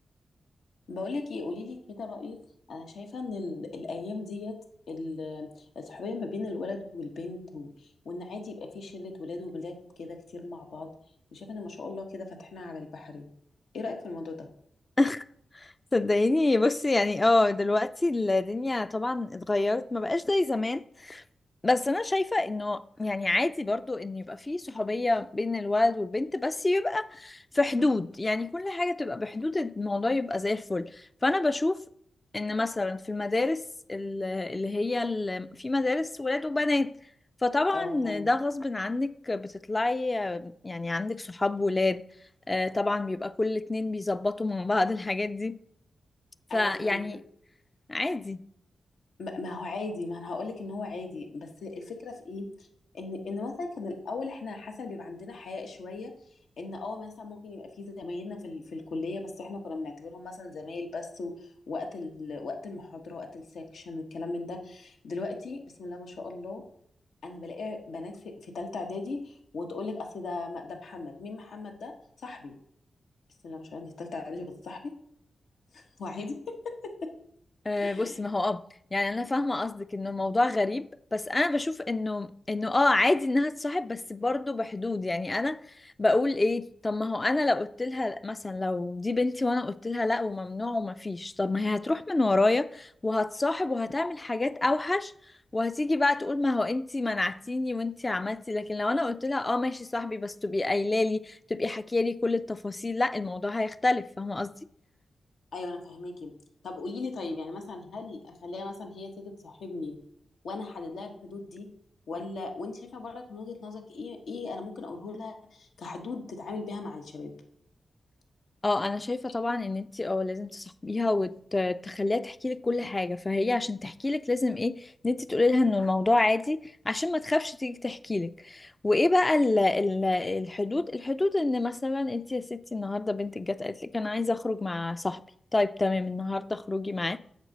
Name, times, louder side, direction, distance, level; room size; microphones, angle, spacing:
voice 1, 0.9-2.4 2.7-4.5 4.9-10.9 11.3-13.2 13.7-14.5 37.7-38.3 46.5-47.2 49.2-52.7 52.9-56.1 56.6-66.6 67.2-71.9 72.2-72.5 73.4-74.9 75.7-77.1 77.7-78.2 105.5-106.3 106.6-110.0 110.4-111.7 112.1-117.3, left 3 dB, 80° left, 1.3 m, -38 dB
voice 2, 15.5-21.2 21.6-31.8 32.3-33.6 33.9-36.9 37.4-42.0 42.5-45.6 46.5-47.2 47.9-48.4 77.7-78.6 78.9-95.1 95.5-104.5 118.6-135.2 135.5-137.2, left 2 dB, 25° left, 0.4 m, -28 dB
8.1 x 3.9 x 6.5 m
cardioid pair, 85°, 0 cm